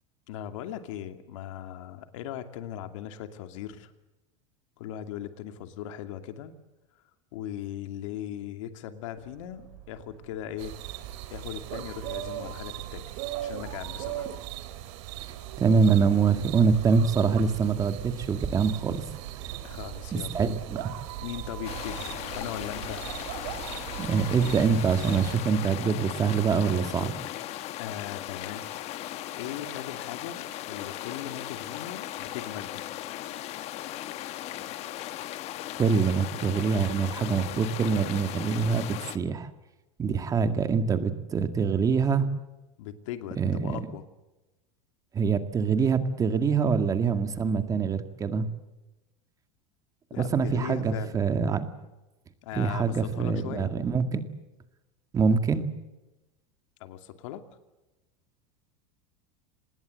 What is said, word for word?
لا بقول لك ايه، ما ايه رايك كده نلعب لنا شويه فوازير؟ كل واحد يقول للتاني فزوره حلوه كده، واللي يكسب بقى فينا ياخد كده ايه، ياخد التاني يروح يعزمه على حاجه تتاكل عشان انا جعان بصراحه. تمام، انا موافق، وانا التمام بصراحة لسه ما اتغديتش وجعان خالص. خلاص يلا. مستعد بقى. مين طب يبتدي، انا ولا انت؟ يعني ابدأ انت عشان اشوف انت هتجيب لي سهل بقى ولا صعب. آه تمام. ايه طب الحاجه اللي كل ما تغليها بتجمد؟ كل ما تغليها من الحاجة المفروض كل ما بنغليها بتسيح. دي حاجة انت بتغليها. بتجمد بتبقى آه، اقوى. هي بتغليها بتغليها ولا ليها مسمى تاني غير كده؟ لا بس انا في بتغليها حاجة فعلا. في ع- في آه، حاجة ابسطها لك في شويه. دماغي. ممكن ممكن ابسطها لك.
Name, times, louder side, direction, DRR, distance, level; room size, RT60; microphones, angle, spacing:
voice 1, 0.3-3.9 4.8-6.5 7.3-10.8 11.3-14.3 19.6-20.3 21.2-23.0 27.8-28.6 29.1-32.9 42.8-44.0 50.1-51.1 52.4-53.7 56.8-57.4, left 11 dB, 70° left, 8 dB, 2.6 m, -39 dB
sound 1, 9.2-25.5, right 10 dB, 85° right, 5.4 m, -51 dB
sound 2, 10.6-25.3, right 13 dB, 60° right, 2.7 m, -39 dB
voice 2, 15.6-19.0 19.4-19.5 20.1-20.9 24.0-27.1 35.8-39.5 40.0-42.3 43.4-43.8 45.1-48.5 50.2-51.7 52.5-54.2 55.1-55.6, right 5 dB, 20° right, 9 dB, 1.9 m, -25 dB
sound 3, 21.6-39.2, left 13 dB, 40° left, 1.2 m, -37 dB
26.5 x 20.0 x 7.9 m, 1.0 s
supercardioid pair, 145°, 17 cm